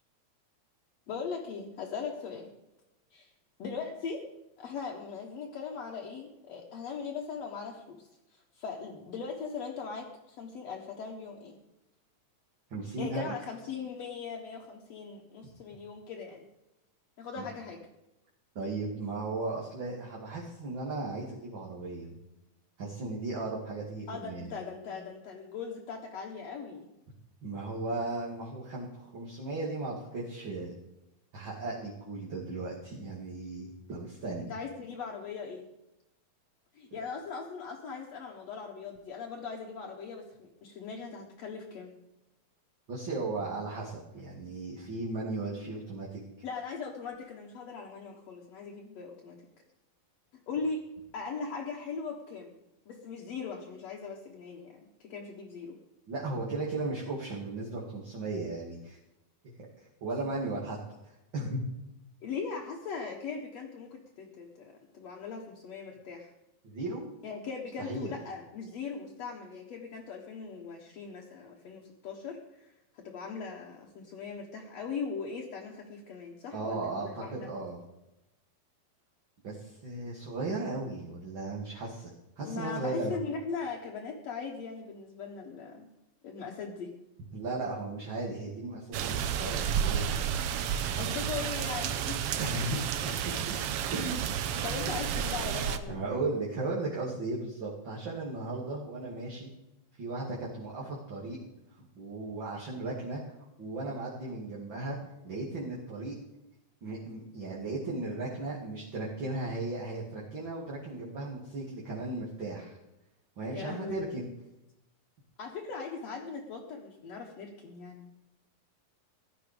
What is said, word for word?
بقول لك ايه، هسألك سؤال دلوقتي. احنا عايزين نتكلم على ايه، آه، هنعمل ايه مثلا لو معانا فلوس؟ فدلوقتي مثلا لو انت معاك خمسين ألف هتعمل بيهم ايه؟ يعني خمسين نتكلم على ألف خمسين، مية، مية وخمسين، نص مليون كده يعني. ناخدها حاجة حاجة. طيب، ما هو أصل هبقى حاسس إن أنا عايز أجيب عربية. حاسس إن دي أقرب حاجة تيجي في اه، ده انت ده دماغي. انت ده انت الجولز بتاعتك عالية قوي. ما هو ما هو خم- خمسمية دي ما أعتقدش تحقق لي الجول ده دلوقتي يعني. طب انت استني. عايز تجيب عربية ايه؟ يعني انا اصلا اصلا اصلا عايز اسأل عن موضوع العربيات دي. انا برضو عايز اجيب عربية، بس مش في دماغي هت- هتكلف كام. بصي، هو على حسب يعني، في مانيوال في اوتوماتيك. لا، انا عايزة اوتوماتيك. انا مش هقدر على مانيوال خالص. انا عايزة اجيب اوتوماتيك. قول لي اقل حاجه حلوه بكام. بس مش زيرو، عشان مش عايزه بس جنيه يعني. كده كده مش هجيب زيرو. لا، هو كده كده مش اوبشن بالنسبة ل خمسمية يعني، ولا مانيوال حتى. ليه؟ حاسه كيا بيكانتو ممكن تت- تت- تت- تبقى عامله لها خمسمية مرتاح. زيرو. يعني كيا بيكانتو، مستحيل. لا مش زيرو، مستعمل. يعني كيا بيكانتو ألفين وعشرين مثلا او ألفين وستاشر هتبقى عامله خمسمية مرتاح قوي، وايه استعمال خفيف كمان، صح ولا اه، ولا اعتقد عامله؟ اه. بس صغيرة قوي ولا مش حاسة حاسة انها ما بحس صغيرة. ان احنا كبنات عادي يعني بالنسبه لنا ال- المقاسات دي. لا لا، هو مش عادي، هي دي مقاسات الستات عادي. قصدكوا ايه يعني؟ طب انت عايز تجيب عربية عاملة ازاي؟ هقول لك هقول لك قصدي ايه بالظبط. عشان النهارده وانا ماشي، في واحدة كانت موقفة الطريق وعشان ركنة، وانا معدي من جنبها لقيت ان الطريق م... م- يعني لقيت ان الركنة مش تركنها، هي هي تركنها وتركن جنبها موتوسيكل كمان مرتاح، وهي مش يا عارفة لهوي. تركن. على فكرة عادي، ساعات بنتوتر مش بنعرف نركن يعني.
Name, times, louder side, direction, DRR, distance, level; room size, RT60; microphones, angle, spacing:
voice 1, 1.1-2.5 3.1-3.3 3.6-4.3 4.6-11.6 12.8-16.5 17.2-17.8 24.1-26.9 34.5-35.7 36.7-42.0 46.4-49.4 50.5-50.8 51.1-52.6 52.9-55.8 62.2-66.3 67.2-77.5 82.4-85.9 86.2-86.9 91.0-92.2 94.6-96.2 113.5-114.0 115.4-118.1, left 5 dB, 60° left, -1 dB, 2.5 m, -39 dB
voice 2, 12.7-13.3 17.4-17.5 18.5-22.1 22.8-24.5 27.4-30.7 31.3-34.5 36.9-37.0 42.9-46.2 56.1-59.0 59.8-60.8 61.3-61.6 66.6-67.1 67.8-68.1 76.5-77.8 79.4-82.1 82.4-83.1 87.3-90.2 90.8-90.9 92.4-92.8 93.2-93.5 93.9-94.2 94.5-94.9 95.8-99.5 100.0-101.4 101.8-103.2 103.6-105.0 105.2-106.1 106.8-112.8 113.4-114.3, right 2 dB, 40° right, -4 dB, 2.9 m, -36 dB
sound 1, 88.9-95.8, right 8 dB, 70° right, 1.5 m, -31 dB
16.0 x 11.5 x 5.2 m, 0.92 s
omnidirectional pair, 3.5 m